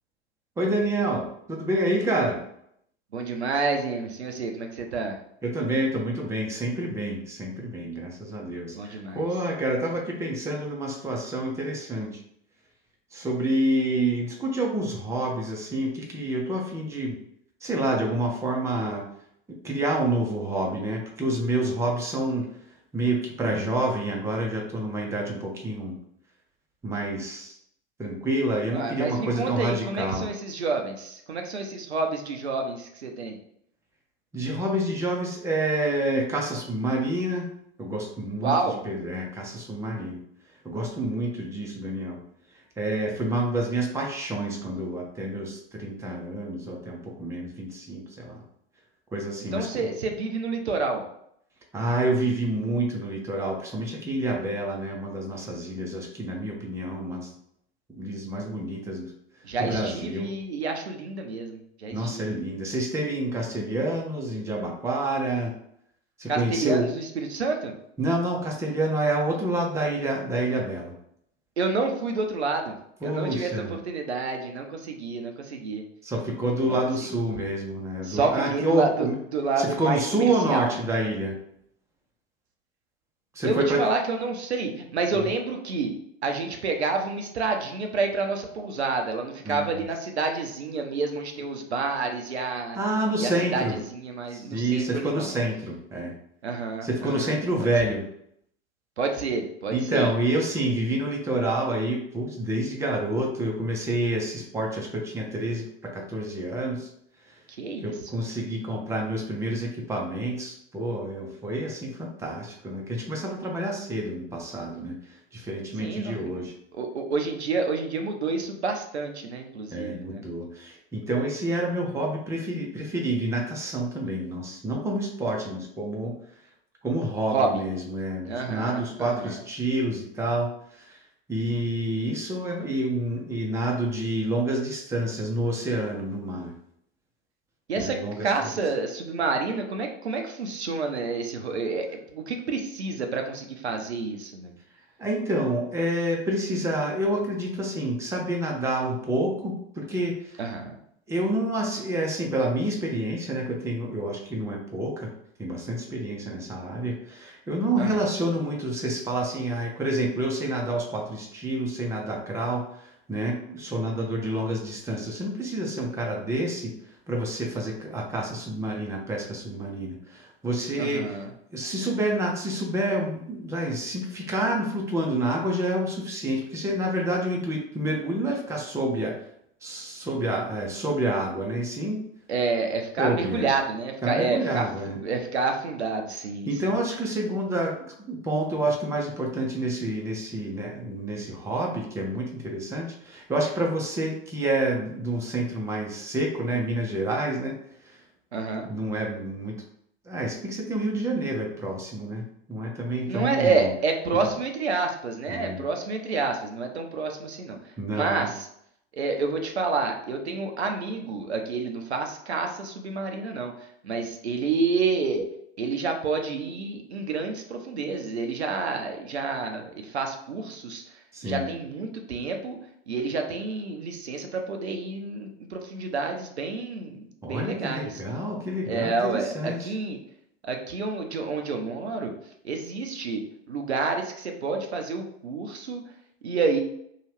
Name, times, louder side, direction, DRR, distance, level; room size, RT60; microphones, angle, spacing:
voice 1, 0.6-2.4 5.4-12.2 13.1-17.2 17.6-19.0 19.6-22.5 22.9-26.0 26.8-27.6 28.0-30.3 34.3-37.5 37.8-40.2 40.6-42.2 42.8-48.4 49.1-49.9 51.7-57.3 58.0-59.1 59.6-60.3 61.9-65.5 66.2-66.9 68.0-70.9 73.0-73.7 76.0-79.2 79.6-81.4 83.3-83.9 85.2-85.3 89.4-89.8 92.8-93.8 94.3-96.1 96.8-98.1 99.7-106.9 107.2-107.4 107.8-116.5 119.7-126.2 126.8-131.0 131.3-136.5 137.7-138.3 145.0-150.4 151.1-155.1 155.4-166.7 167.1-171.2 171.5-179.2 179.6-182.1 183.0-183.5 184.0-185.0 186.5-187.8 188.1-197.6 197.8-198.0 198.6-199.6 200.0-203.7 204.1-204.3 205.3-205.6 207.8-208.3 221.1-221.5 227.2-229.7, right 1 dB, 10° right, -1 dB, 0.6 m, -28 dB
voice 2, 3.1-5.2 8.7-9.3 28.7-33.4 38.4-38.8 49.5-51.0 59.4-62.3 66.3-67.0 67.3-67.7 71.6-72.7 73.0-73.5 73.8-75.8 76.7-76.8 78.0-80.7 83.4-85.9 86.2-92.8 93.2-95.3 96.4-97.3 97.6-97.7 99.0-100.1 107.5-107.9 115.8-116.4 116.7-120.3 127.3-127.6 128.3-129.4 137.7-138.0 138.2-141.9 142.1-144.6 150.4-150.8 157.8-158.1 170.8-171.3 182.3-186.7 198.3-198.7 203.1-208.5 208.9-215.2 215.6-222.6 222.9-228.0 228.7-230.0 230.4-232.1 232.4-233.2 233.5-235.8 236.2-236.6, right 4 dB, 85° right, 4 dB, 0.5 m, -29 dB
2.8 x 2.3 x 3.1 m, 0.72 s
figure-of-eight pair, 85°, 32 cm